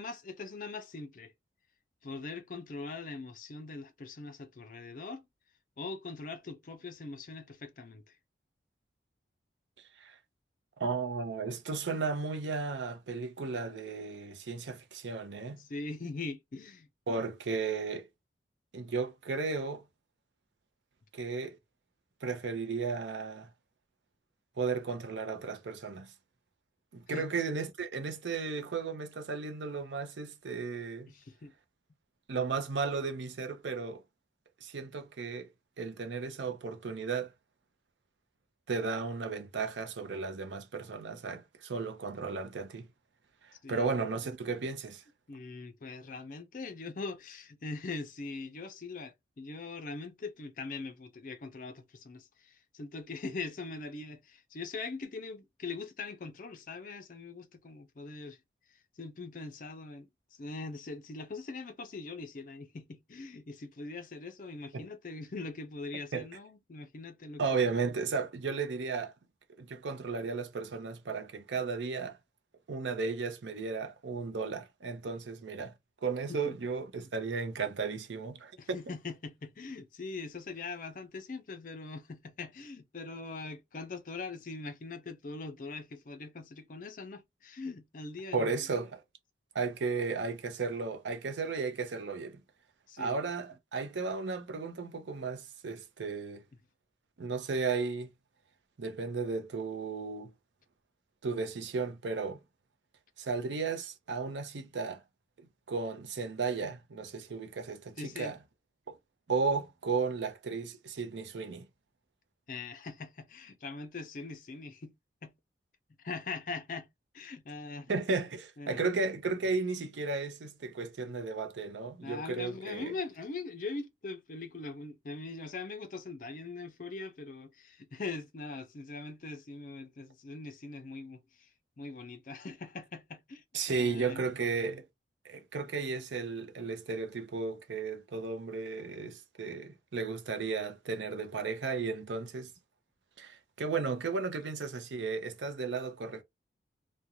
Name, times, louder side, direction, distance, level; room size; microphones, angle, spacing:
voice 1, 0.0-1.3 2.0-5.3 5.8-8.2 15.6-16.9 27.1-27.3 31.1-31.5 43.6-43.9 45.3-58.4 59.0-60.1 60.4-67.4 76.3-76.5 78.6-88.7 92.9-93.3 108.0-108.4 112.5-114.9 115.2-115.3 116.0-116.9 117.1-117.9 118.6-118.8 121.0-121.1 122.0-131.5 131.8-134.2, left 3 dB, 45° left, 0.4 m, -42 dB
voice 2, 10.8-15.6 17.1-18.1 18.7-19.8 21.1-21.6 22.2-23.5 24.6-26.1 26.9-31.1 32.3-34.0 34.6-35.5 35.8-37.3 38.7-42.9 43.7-45.0 64.7-64.8 66.1-66.2 67.4-69.1 69.6-72.2 72.7-75.7 76.0-78.5 88.3-89.0 89.5-92.4 93.0-96.4 97.2-98.1 98.8-100.3 101.2-102.4 103.2-105.0 105.7-108.4 108.9-109.0 109.3-111.7 117.9-122.9 133.5-134.8 135.3-142.5 143.2-146.2, right 4 dB, 80° right, 0.6 m, -34 dB
2.4 x 2.1 x 2.8 m
head